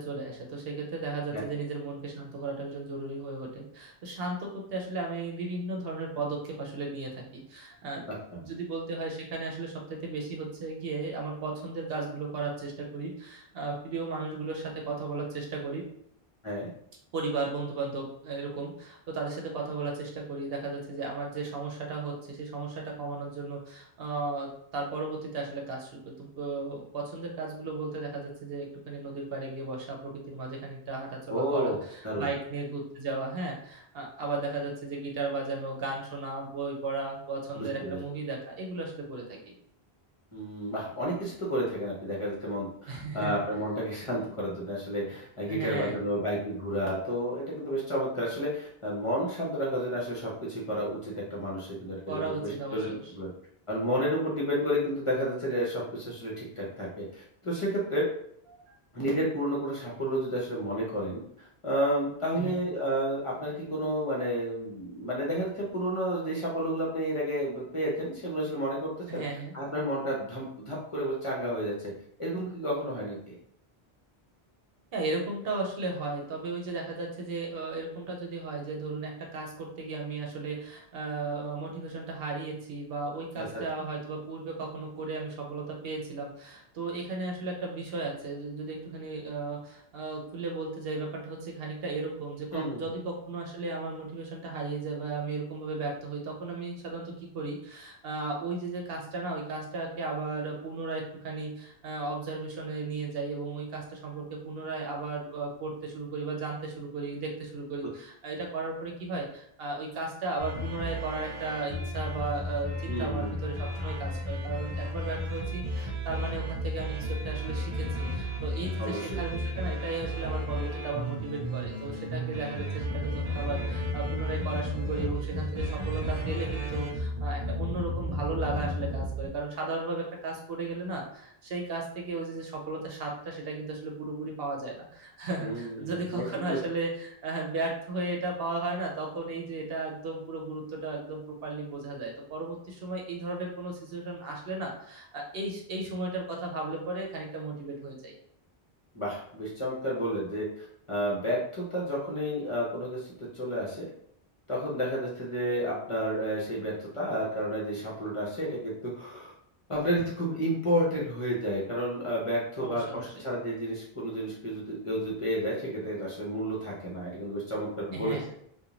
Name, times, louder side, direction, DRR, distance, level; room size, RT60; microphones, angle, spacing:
voice 1, 0.0-8.0 8.3-15.8 17.1-39.5 42.9-43.3 45.5-46.0 52.1-53.0 58.7-58.8 62.3-62.7 69.1-69.5 74.9-148.1 162.6-163.2 167.9-168.3, right 3 dB, 70° right, 0 dB, 0.8 m, -35 dB
voice 2, 31.3-31.8 32.0-32.3 37.5-38.0 40.3-53.3 53.7-58.1 58.9-69.2 69.5-71.9 72.2-73.4 83.3-83.6 92.5-92.9 112.9-113.3 118.8-119.2 135.4-136.6 148.9-153.9 154.5-159.3 159.7-168.2, equal, 35° left, -5 dB, 0.6 m, -31 dB
sound 1, 110.4-129.3, equal, 40° right, 0.5 m, -33 dB
2.5 x 2.2 x 2.9 m, 0.68 s
omnidirectional pair, 1.0 m